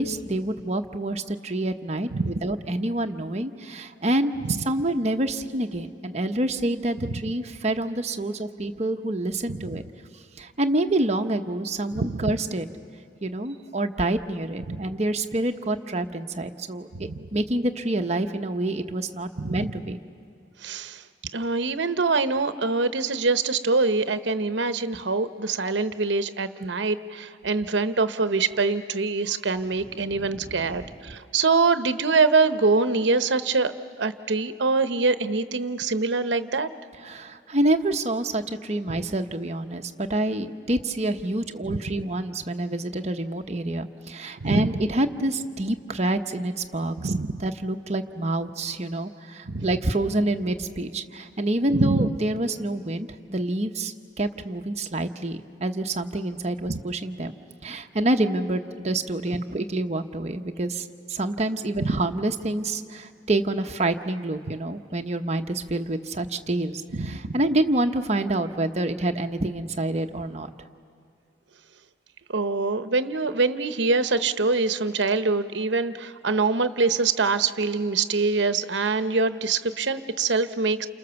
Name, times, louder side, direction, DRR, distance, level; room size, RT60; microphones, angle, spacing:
voice 1, 0.0-4.3 4.7-9.8 10.4-12.7 13.2-20.0 30.0-30.9 37.0-47.1 47.4-57.4 57.6-70.5, right 1 dB, 35° right, 5 dB, 1.0 m, -27 dB
voice 2, 2.1-2.4 4.4-4.6 7.0-7.2 9.5-9.7 12.0-12.3 14.7-14.8 16.9-17.2 19.4-19.7 20.6-21.0 21.3-33.7 34.0-36.7 41.7-41.8 44.4-44.7 47.0-47.4 49.5-49.7 51.7-52.2 56.7-56.8 61.8-62.0 66.9-67.4 72.3-80.9, right 3 dB, 70° right, 11 dB, 0.9 m, -24 dB
29.0 x 29.0 x 7.0 m, 2.3 s
head